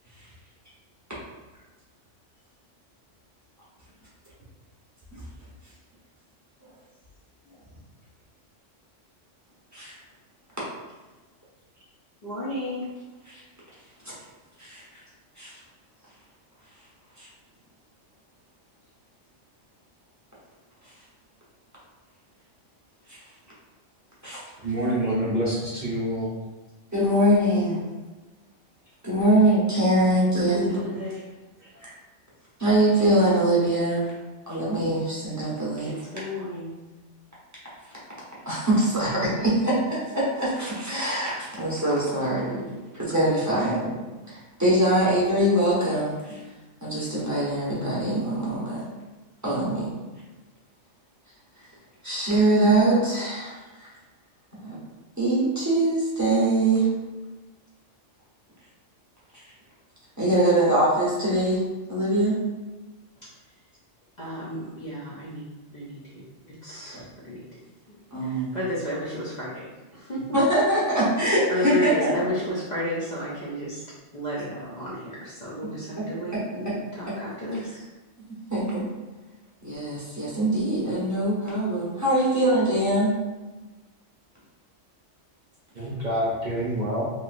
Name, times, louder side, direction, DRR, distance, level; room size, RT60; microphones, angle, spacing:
voice 1, 12.2-12.8 30.7-31.1 35.7-36.8 64.2-66.3 66.6-67.5 67.9-70.4 71.5-73.8 74.1-77.8, equal, 45° left, -8 dB, 0.6 m, -32 dB
voice 2, 24.6-26.3 30.7-31.2 31.6-31.7 85.7-87.1, right 1 dB, 50° right, -8 dB, 0.7 m, -27 dB
voice 3, 26.9-27.8 29.0-30.8 31.8-31.9 32.6-34.1 34.5-35.9 38.5-42.6 42.9-43.9 44.3-46.4 46.8-48.8 49.4-49.9 52.0-53.9 54.6-54.8 55.2-56.9 60.2-61.6 61.9-62.4 66.9-67.0 68.1-68.5 70.3-72.2 76.0-76.1 76.6-76.8 78.5-78.9 79.6-83.1, right 1 dB, 15° right, -8 dB, 0.7 m, -23 dB
3.0 x 2.7 x 2.5 m, 1.2 s
omnidirectional pair, 1.3 m